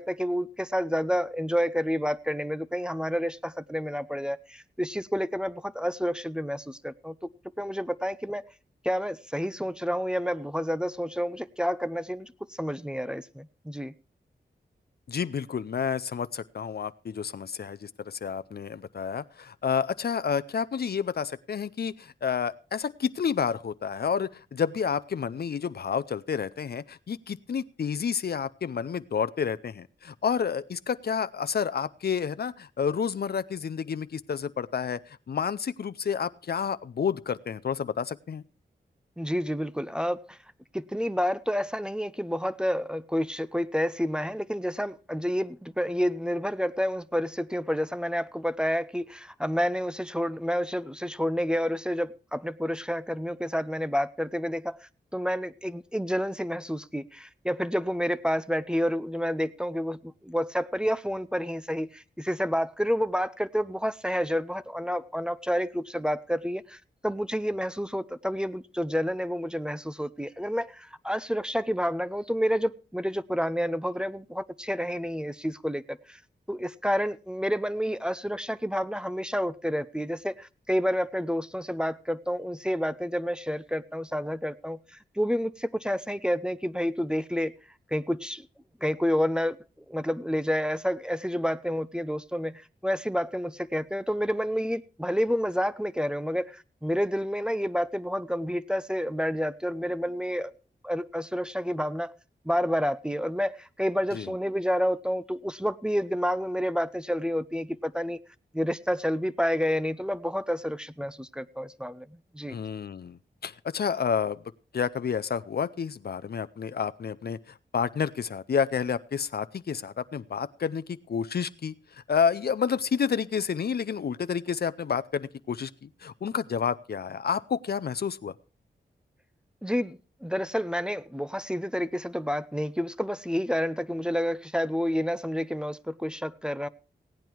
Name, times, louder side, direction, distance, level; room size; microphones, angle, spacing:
voice 1, 0.0-7.2 7.6-8.4 8.8-13.9 39.2-40.4 40.7-54.8 55.1-76.2 76.5-87.5 87.9-88.5 88.8-89.6 89.9-100.5 100.8-102.1 102.4-108.2 108.5-112.1 112.3-112.6 129.6-136.7, equal, 5° right, 0.6 m, -29 dB
voice 2, 15.1-38.4 104.1-104.3 112.5-114.4 114.7-128.3, left 7 dB, 60° left, 0.5 m, -30 dB
17.0 x 9.0 x 4.6 m
cardioid pair, 50°, 19 cm